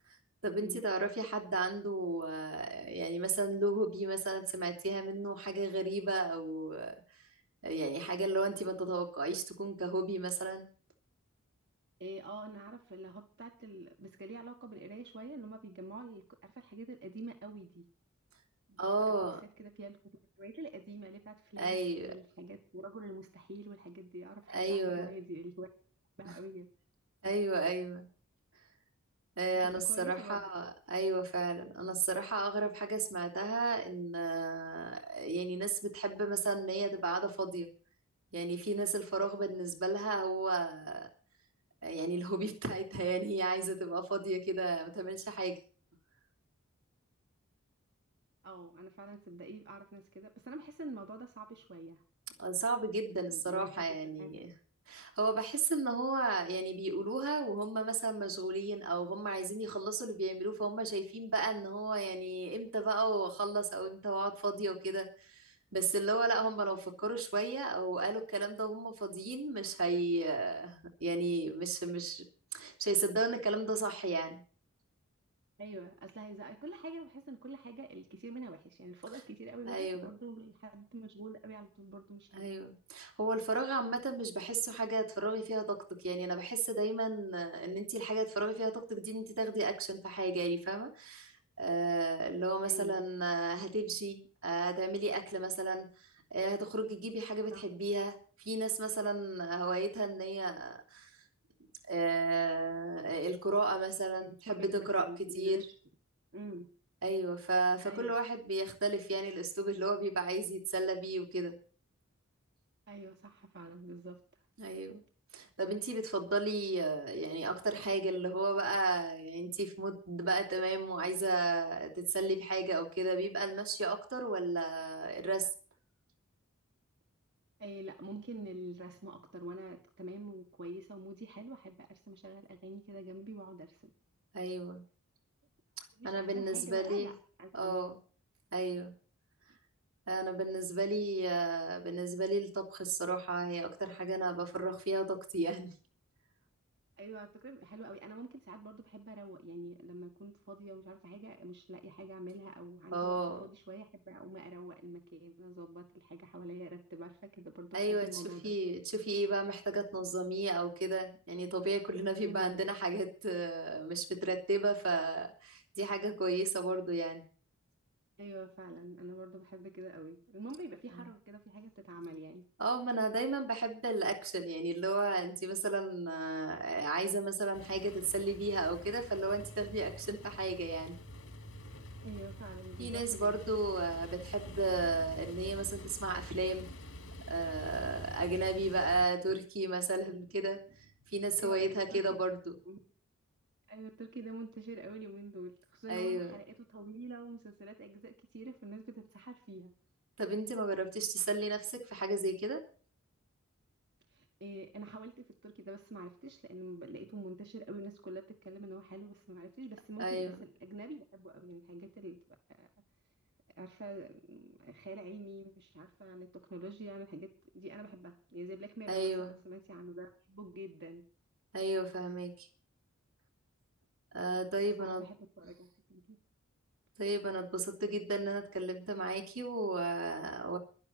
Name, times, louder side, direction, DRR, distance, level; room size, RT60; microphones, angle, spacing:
voice 1, 0.4-6.9 7.6-10.7 18.8-19.4 21.6-22.1 24.5-25.1 26.2-26.3 27.2-28.0 29.4-37.7 38.3-41.1 41.8-45.5 52.4-54.5 54.9-65.4 65.7-72.2 72.5-74.4 79.7-80.1 82.3-85.8 86.0-91.3 91.6-95.9 96.3-98.2 98.4-101.1 101.9-105.1 105.3-105.6 107.0-111.5 114.6-115.0 115.3-125.5 134.3-134.8 136.0-137.1 137.5-138.0 138.5-138.9 140.1-145.7 152.9-153.4 157.7-167.2 170.9-171.1 172.6-181.0 182.8-186.7 187.3-192.6 195.9-196.3 200.2-202.6 210.0-210.4 218.9-219.4 221.5-222.5 224.1-225.1 227.0-230.6, right 3 dB, 80° right, 2 dB, 3.2 m, -34 dB
voice 2, 12.0-17.8 18.7-19.1 19.4-20.0 20.4-25.7 26.2-26.7 29.5-30.4 48.4-52.0 53.3-54.5 75.6-82.5 92.6-93.0 97.5-97.6 104.2-105.6 106.3-106.7 107.8-108.1 112.9-114.2 127.6-133.8 135.9-137.1 137.4-137.8 139.5-139.6 147.0-158.5 162.2-162.6 168.2-172.4 182.0-183.4 191.4-192.2 192.6-192.8 193.7-199.7 204.1-212.2 212.6-212.7 213.6-217.3 217.5-221.0 224.8-226.2, right 2 dB, 55° right, 4 dB, 1.5 m, -47 dB
sound 1, 177.5-189.1, equal, 70° left, 2.9 m, -47 dB
11.5 x 10.5 x 8.2 m, 0.41 s
head